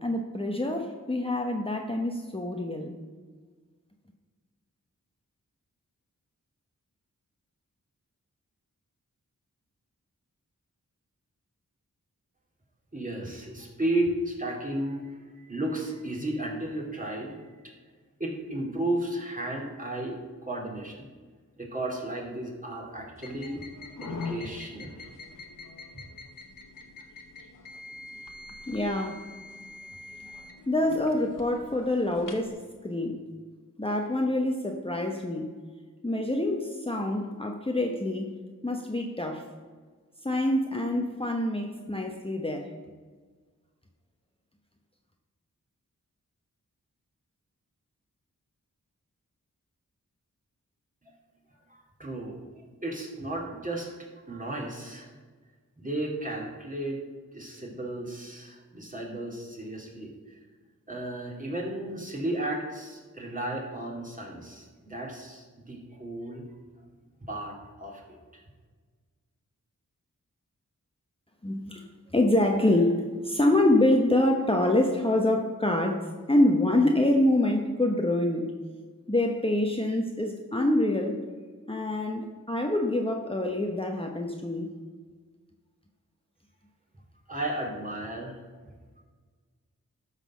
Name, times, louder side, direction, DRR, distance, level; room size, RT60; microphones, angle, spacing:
voice 1, 0.0-2.9 28.7-29.2 30.7-33.2 33.8-35.5 36.0-38.3 38.6-39.5 40.2-42.7 71.4-71.8 72.1-78.5 79.1-81.2 81.7-84.7, left 1 dB, 15° left, 2 dB, 1.0 m, -26 dB
voice 2, 12.9-17.4 17.6-17.7 18.2-21.1 21.6-23.6 24.0-25.1 51.7-54.0 54.3-55.1 55.8-57.0 57.3-60.4 60.9-66.4 67.2-68.4 87.3-88.4, right 1 dB, 25° right, -3 dB, 2.7 m, -34 dB
sound 1, 23.2-32.5, left 3 dB, 70° left, 1.2 m, -43 dB
12.5 x 4.1 x 6.2 m, 1.5 s
cardioid pair, 45°, 33 cm